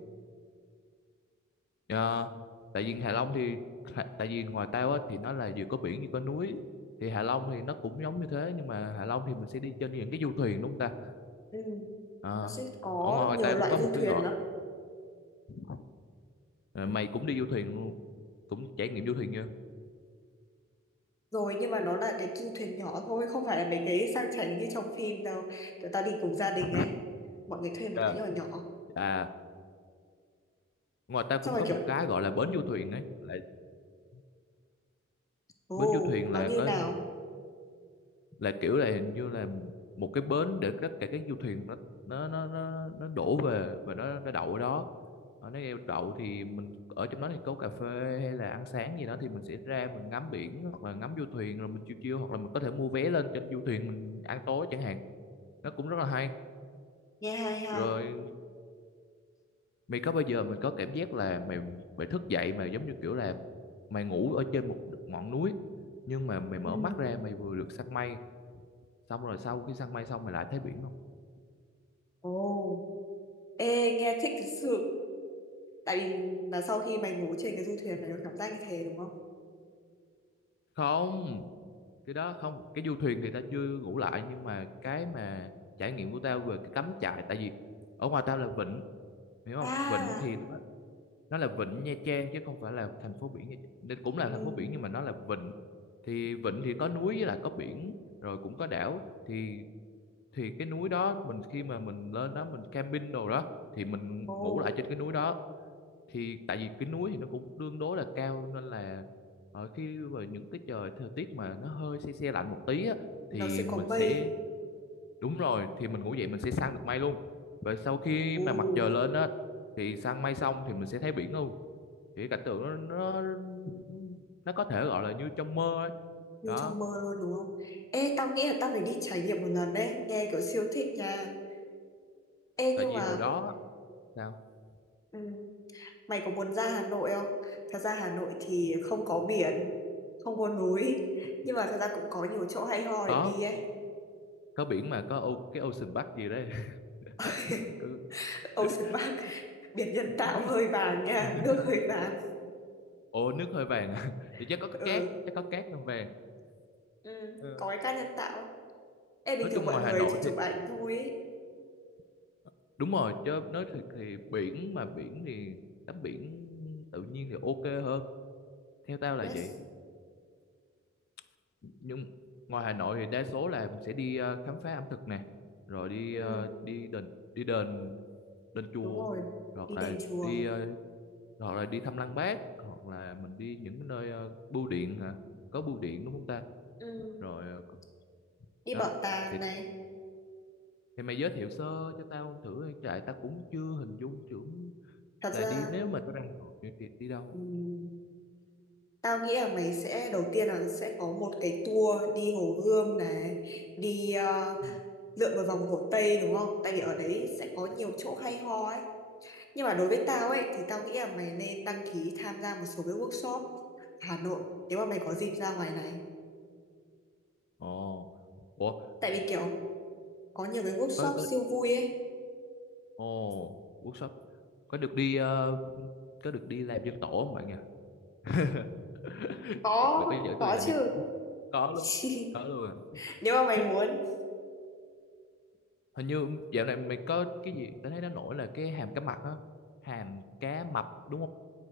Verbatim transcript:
Ờ, tại vì Hạ Long thì tại vì ngoài tao á thì nó là vừa có biển vừa có núi, thì Hạ Long thì nó cũng giống như thế, nhưng mà Hạ Long thì mình sẽ đi trên những cái du thuyền đúng không ta? Ừ. Nó Ờ, sẽ ở có ngoài tao nhiều cũng loại có một du cái thuyền lắm. gọi. Ờ, mày cũng đi du thuyền luôn, cũng trải nghiệm du thuyền chưa? Rồi nhưng mà nó là cái du thuyền nhỏ thôi, không phải là mấy cái sang chảnh như trong phim đâu. Tụi tao đi cùng gia đình ấy, mọi người thuê một cái nhỏ À, nhỏ. à ngoài tao Xong cũng rồi có kiểu, một cái gọi là bến du thuyền ấy, là bến du ồ, thuyền nó là như có, nào? là kiểu là hình như là một cái bến để tất cả các du thuyền nó nó nó nó, nó đổ về và nó nó đậu ở đó. Ở nó đậu thì mình ở trong đó thì có cà phê hay là ăn sáng gì đó, thì mình sẽ ra mình ngắm biển hoặc là ngắm du thuyền rồi mình chiêu chiêu, hoặc là mình có thể mua vé lên trên du thuyền mình ăn tối chẳng hạn. Nó cũng rất là hay. Nghe hay ha. Rồi mày có bao giờ mình có cảm giác là mày mày thức dậy mà giống như kiểu là mày ngủ ở trên một ngọn núi, nhưng mà mày Ừ. mở mắt ra mày vừa được săn mây, xong rồi sau khi săn mây xong mày lại thấy biển không? Ồ, ê, nghe thích thật sự. Tại vì là sau khi mày ngủ trên cái du thuyền này nó cảm giác như thế đúng không? Không, cái đó không, cái du thuyền thì tao chưa ngủ lại, nhưng mà cái mà trải nghiệm của tao về cái cắm trại, tại vì ở ngoài tao là vịnh, hiểu không? Vịnh thì À, nó, nó là vịnh Nha Trang chứ không phải là thành phố biển Nha Trang. Nên cũng là thành phố biển nhưng mà nó là vịnh. Thì vịnh thì có núi với lại có biển rồi cũng có đảo, thì thì cái núi đó mình khi mà mình lên đó mình camping đồ đó thì mình ồ, ngủ lại trên cái núi đó. Thì tại vì cái núi thì nó cũng tương đối là cao, nên là ở khi vào những cái trời thời tiết mà nó hơi se se lạnh một tí á, nó sẽ thì có mình mây. sẽ, đúng rồi, thì mình ngủ dậy mình sẽ săn được mây luôn. Và sau khi mà mặt trời Ồ, lên á thì săn mây xong thì mình sẽ thấy biển luôn. Thì cái cảnh tượng nó nó, nó có thể gọi là như trong mơ ấy. như trong Đó. mơ luôn đúng không? Ê, tao nghĩ là tao phải đi trải nghiệm một lần đấy, nghe kiểu siêu thích nha. Ê, Tại nhưng vì mà hồi đó, sao? ừ, mày có muốn ra Hà Nội không? Thật ra Hà Nội thì không có biển, không có núi, nhưng mà thật ra cũng có nhiều chỗ hay ho để đi Có ấy. có biển mà có ô, cái Ocean Park gì đấy. Ừ. Ocean Park, biển nhân tạo hơi vàng nha, nước hơi vàng. Ồ, nước hơi vàng à? Thì chắc có cái cát, Ừ, chắc có cát trong vàng. ừ, có Ừ. cái ca nhân tạo. Ê, bình Nói thường chung mọi ngoài Hà người chỉ Nội thì chụp ảnh thôi ấy. đúng rồi, chứ nói thì, thì biển mà biển thì tắm biển tự nhiên thì ok hơn, theo tao là vậy. Yes. Nhưng ngoài Hà Nội thì đa số là sẽ đi ờ, khám phá ẩm thực nè, rồi đi ờ, Ừ, đi đền đi đền đền đúng chùa, rồi, hoặc đi là đền chùa. đi ờ, hoặc là đi thăm Lăng Bác, hoặc là mình đi những cái nơi ờ, bưu điện hả, có bưu điện đúng không ta? Ừ, Rồi ờ, đi đó bảo thì, tàng này. thì mày giới thiệu sơ cho tao thử đi, trại tao cũng chưa hình dung chuẩn Thật là đi, ra nếu mà tao đang thì đi, đi đâu. ừ, tao nghĩ là mày sẽ đầu tiên là sẽ có một cái tour đi Hồ Gươm này, đi ờ, lượn một vòng Hồ Tây đúng không? Tại vì ở đấy sẽ có nhiều chỗ hay ho ấy. Nhưng mà đối với tao ấy thì tao nghĩ là mày nên đăng ký tham gia một số cái workshop ở Hà Nội nếu mà mày có dịp ra ngoài này. Ồ, ủa, Tại vì kiểu có nhiều cái có workshop có siêu vui ấy. ồ, workshop có được đi ờ, có được đi làm dân tổ không bạn nhỉ? Có, Bây giờ tôi có làm dân chứ. có luôn, có luôn à. Nếu mà mày muốn. Hình như dạo này mày có cái gì tao thấy nó nổi là cái hàm cá mập á, hàm cá mập đúng không?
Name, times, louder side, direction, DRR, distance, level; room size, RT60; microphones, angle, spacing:
voice 1, 1.9-2.3 2.7-3.6 3.8-6.6 7.0-11.1 12.2-12.6 13.0-14.2 15.5-15.8 16.7-17.9 18.5-19.5 26.6-26.9 27.9-28.2 29.0-29.3 31.1-33.4 34.1-34.2 35.8-36.9 38.4-39.7 40.0-41.8 42.1-44.8 45.4-55.0 55.6-56.3 57.7-58.3 59.9-63.4 63.9-65.5 66.1-68.2 69.1-70.9 80.8-81.5 82.1-85.5 85.8-87.5 88.0-88.8 89.5-90.6 91.3-95.5 96.0-98.0 98.2-99.0 99.3-99.7 100.3-103.5 103.7-105.4 106.1-109.0 109.5-113.0 113.3-114.3 115.2-117.2 117.6-119.3 119.8-121.5 122.2-124.2 124.5-125.9 126.4-126.8 132.8-133.5 134.2-134.4 143.1-143.3 144.6-146.8 147.2-147.4 147.8-148.2 148.6-149.0 150.3-150.5 151.2-151.6 153.1-155.0 155.4-156.1 157.4-157.6 159.4-160.3 162.8-165.6 165.9-168.1 168.9-169.5 171.6-172.1 172.5-175.2 175.7-177.1 177.4-177.9 178.5-179.1 179.6-180.8 181.4-185.2 185.5-186.4 187.1-187.6 188.7-188.9 191.0-194.7 195.3-197.3 204.6-204.8 217.6-218.1 218.6-218.8 221.0-221.3 223.0-223.6 223.8-224.1 224.7-225.9 226.2-227.6 228.2-228.7 229.0-229.6 230.0-231.0 231.5-231.9 232.3-233.0 233.6-233.7 236.0-239.4 239.8-241.3, left 5 dB, 50° left, 14 dB, 0.3 m, -34 dB
voice 2, 11.5-11.9 12.4-14.3 21.3-26.9 27.5-28.6 31.4-31.8 32.4-32.7 35.7-36.9 57.2-57.9 66.7-67.1 72.2-72.8 73.6-74.9 75.9-79.1 89.6-90.2 94.3-94.8 104.3-104.7 113.3-114.2 118.4-118.9 126.4-131.3 132.6-133.2 135.1-135.4 135.7-139.7 140.2-143.5 147.2-147.6 148.1-149.4 149.7-152.2 154.3-154.4 154.8-155.1 157.0-158.5 159.3-160.1 160.4-161.1 169.2-169.4 176.1-176.6 178.8-179.3 179.7-180.4 186.8-187.2 188.7-189.6 195.2-195.7 197.3-197.9 199.0-204.8 205.2-208.8 209.2-213.4 214.0-214.4 214.7-216.0 219.0-219.5 220.4-221.9 229.6-230.1 230.4-230.9 231.8-232.3 233.0-234.0, left 1 dB, 15° left, 5 dB, 0.7 m, -32 dB
8.8 x 4.8 x 6.1 m, 2.1 s
head